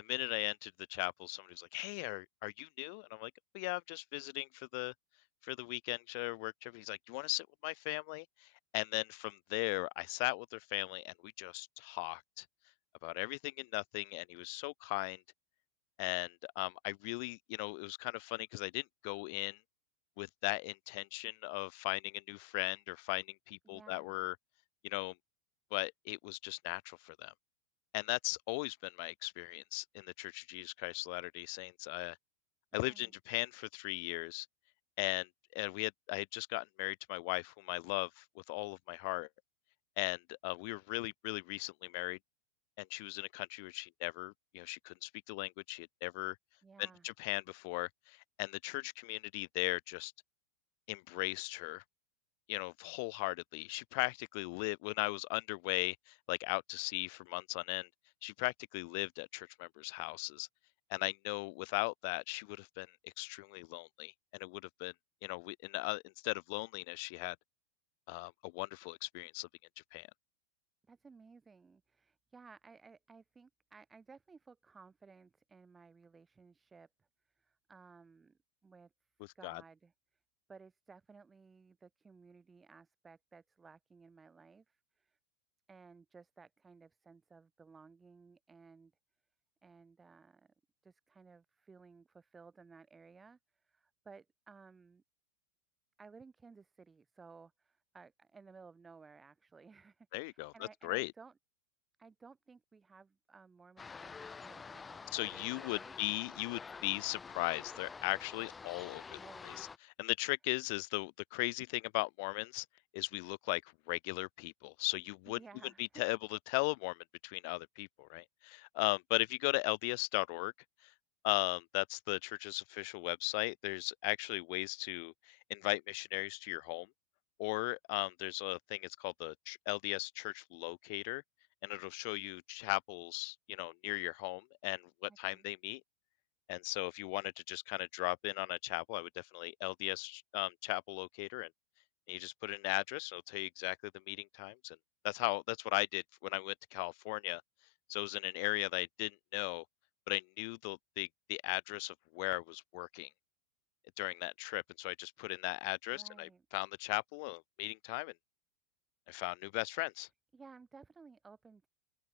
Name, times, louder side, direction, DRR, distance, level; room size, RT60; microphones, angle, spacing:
voice 1, 0.0-4.9 5.4-12.4 13.0-15.2 16.0-19.6 20.2-24.4 24.8-25.1 25.7-27.3 27.9-32.2 32.7-34.5 35.0-39.3 40.0-42.2 42.8-46.4 46.8-50.1 50.9-51.8 52.5-57.9 58.2-60.5 60.9-64.9 65.2-67.4 68.1-69.5 69.9-70.1 79.4-79.6 100.1-101.1 105.1-109.7 110.0-112.6 112.9-113.6 113.9-115.4 115.8-120.5 120.8-120.9 121.2-126.9 127.4-131.2 131.6-135.8 136.5-141.5 142.1-144.8 145.0-147.4 147.9-149.6 150.1-153.1 154.0-158.1 159.1-160.1, left 30 dB, 45° left, 0.9 m, -38 dB
voice 2, 23.6-24.2 32.7-33.1 46.6-47.1 70.9-78.9 79.2-80.2 80.5-85.2 85.7-88.9 89.6-90.5 90.8-95.0 96.0-101.3 102.0-105.9 109.1-109.6 115.3-116.0 135.1-135.4 155.9-156.4 160.3-161.7, right 4 dB, 15° right, 1.6 m, -58 dB
sound 1, 103.8-109.8, left 5 dB, 15° left, 3.1 m, -48 dB
open air
figure-of-eight pair, 90°, 0 cm